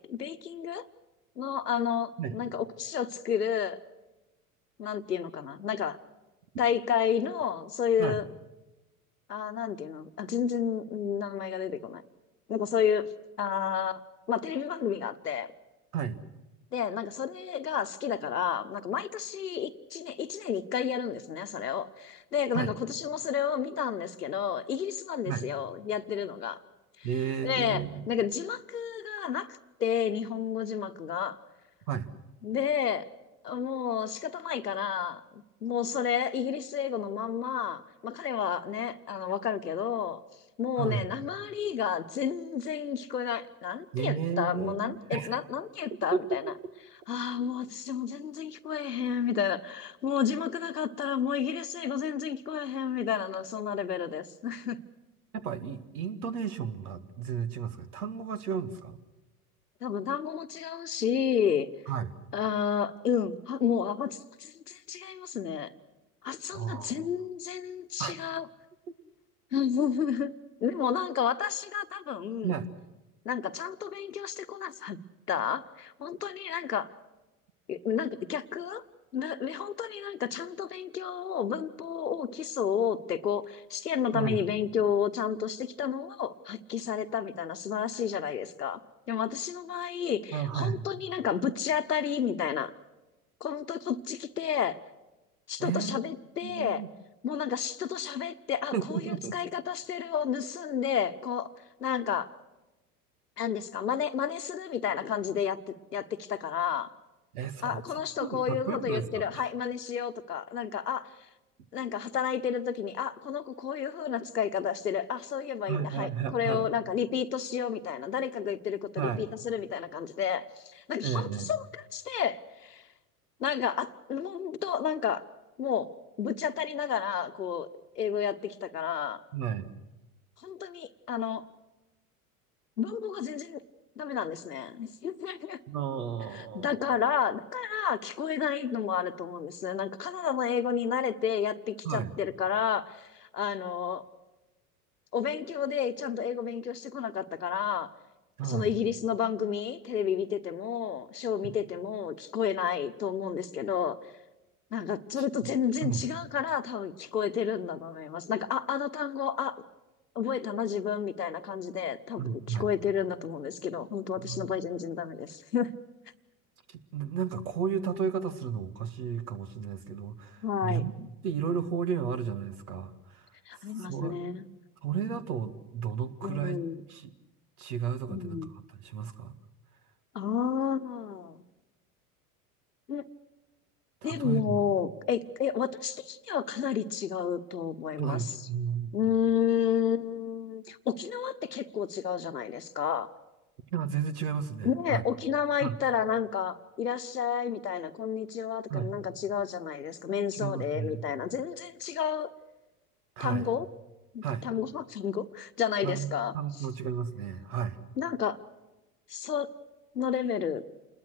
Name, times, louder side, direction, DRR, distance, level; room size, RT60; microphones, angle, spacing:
voice 1, 0.1-0.9 1.4-3.8 4.8-6.0 6.6-8.2 9.3-12.0 12.5-13.1 13.4-14.0 14.3-15.5 16.7-26.6 27.0-27.1 27.4-31.4 32.4-33.0 33.4-40.2 40.6-46.4 47.1-54.8 59.8-61.7 62.3-65.7 66.2-68.5 69.5-70.3 70.6-72.5 73.2-75.0 75.3-76.9 77.7-78.8 79.1-88.8 89.1-92.7 93.4-94.8 95.5-96.8 97.2-99.0 99.3-101.5 101.8-102.3 103.4-106.9 107.6-111.1 111.7-122.8 123.4-125.2 125.6-125.9 126.2-127.7 128.0-129.2 130.4-131.4 132.8-133.6 134.0-135.6 136.3-144.0 145.1-147.9 148.4-154.0 154.7-159.6 160.1-165.7 170.4-170.8 173.5-174.5 176.2-176.8 178.1-178.5 180.1-181.4 182.9-183.0 184.0-188.3 188.9-193.1 194.6-202.3 203.2-203.7 204.1-206.3 208.0-208.4 209.1-209.5 209.9-210.6, left 8 dB, 80° left, 12 dB, 1.2 m, -31 dB
voice 2, 27.0-28.1 31.9-32.1 40.8-41.1 43.9-45.3 46.1-46.4 55.3-59.0 61.9-62.1 66.5-66.9 68.0-68.2 72.4-72.7 84.1-84.4 90.3-90.9 95.6-96.0 96.4-96.9 98.7-99.4 107.3-109.5 115.7-116.7 119.0-119.3 121.0-121.5 129.3-129.7 135.7-136.9 141.8-142.1 148.4-148.7 155.2-155.3 155.8-156.0 162.2-162.7 164.2-164.5 166.7-173.3 173.8-174.2 174.8-176.6 176.9-177.1 177.6-178.4 178.8-179.4 184.0-184.6 188.0-189.0 193.7-195.0 195.6-195.8 198.7-198.9 200.3-201.0 203.2-203.5 204.2-204.5 205.8-207.8, right 8 dB, 70° right, 14 dB, 1.9 m, -33 dB
28.5 x 21.0 x 6.4 m, 1.1 s
figure-of-eight pair, 75°, 47 cm